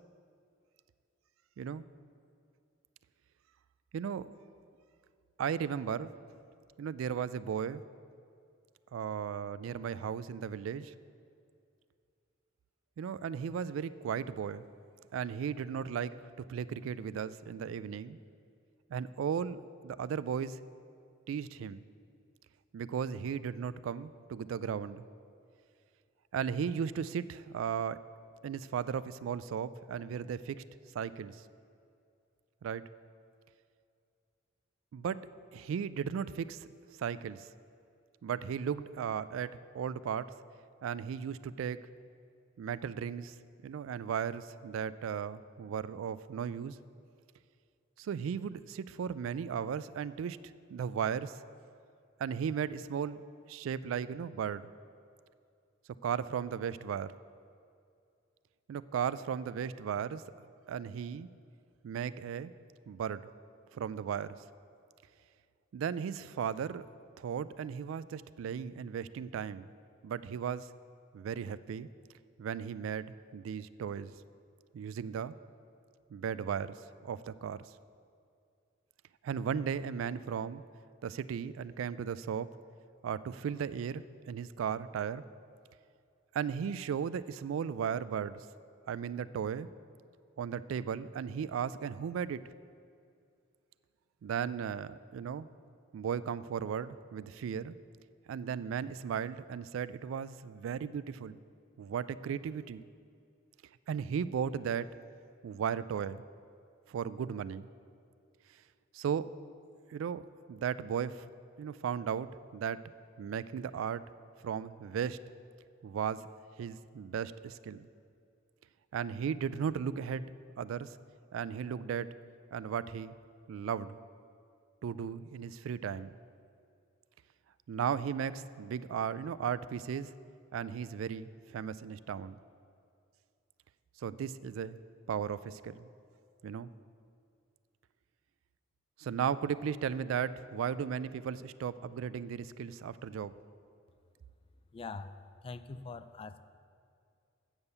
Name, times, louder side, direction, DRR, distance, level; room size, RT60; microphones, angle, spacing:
voice 1, 3.9-4.3 5.4-6.1 6.8-7.8 8.9-10.9 13.0-14.7 15.1-16.1 16.5-18.2 18.9-20.6 21.3-21.8 22.7-25.0 26.3-28.0 28.4-30.6 30.9-31.4 32.6-32.8 34.9-35.2 35.5-36.7 37.0-37.5 38.2-40.3 40.8-41.8 42.6-43.3 43.6-46.8 48.0-50.4 50.7-51.4 52.2-53.2 53.5-54.7 56.0-57.1 58.7-60.2 60.7-61.3 61.8-62.5 62.9-63.3 63.7-64.4 65.7-66.9 67.2-69.7 70.0-70.7 71.1-71.9 72.4-74.1 74.7-75.3 76.1-77.6 79.2-80.6 81.0-82.5 83.0-85.2 86.3-88.4 88.9-89.7 90.4-92.4 94.2-95.5 95.9-97.8 98.3-101.4 101.8-102.8 103.9-104.9 105.4-106.2 106.9-107.7 108.9-109.3 109.9-110.2 110.5-111.3 111.6-112.8 113.2-114.1 114.4-115.2 115.8-116.3 116.6-117.9 118.9-121.0 121.3-122.1 122.5-123.2 123.5-124.0 124.8-126.1 127.7-130.1 130.5-132.4 134.0-134.8 135.1-135.9 136.4-136.7 139.0-143.3, right 7 dB, 90° right, 17 dB, 0.3 m, -36 dB
voice 2, 144.7-146.4, left 4 dB, 30° left, 13 dB, 0.3 m, -44 dB
8.1 x 7.2 x 6.8 m, 2.4 s
head